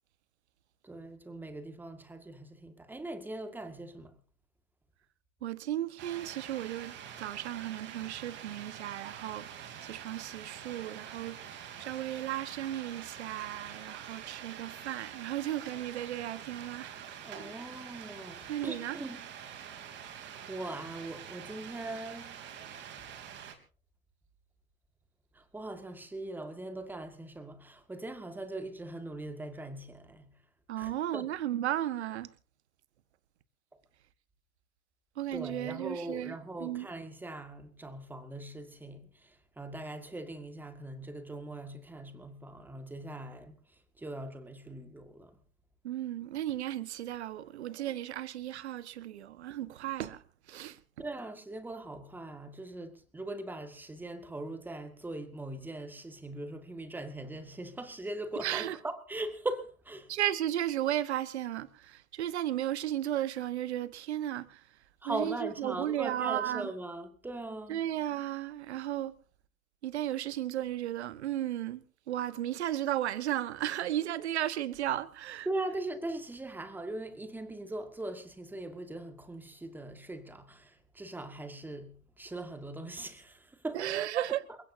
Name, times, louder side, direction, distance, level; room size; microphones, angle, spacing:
voice 1, 0.8-4.1 17.2-19.2 20.1-22.4 25.4-30.3 30.8-31.3 35.3-39.1 39.6-43.6 44.0-45.3 51.0-60.1 65.0-67.8 75.5-83.8, right 2 dB, 5° right, 2.0 m, -40 dB
voice 2, 5.4-9.5 9.8-17.0 17.4-17.5 18.5-19.0 30.7-32.3 35.2-36.9 45.8-50.2 50.5-50.8 58.4-58.8 60.1-64.6 65.0-66.7 67.7-69.1 69.8-71.8 72.1-75.5 83.7-84.5, right 12 dB, 50° right, 1.5 m, -34 dB
sound 1, 6.0-23.5, right 9 dB, 25° right, 3.5 m, -46 dB
28.5 x 16.0 x 2.8 m
figure-of-eight pair, 105°, 42 cm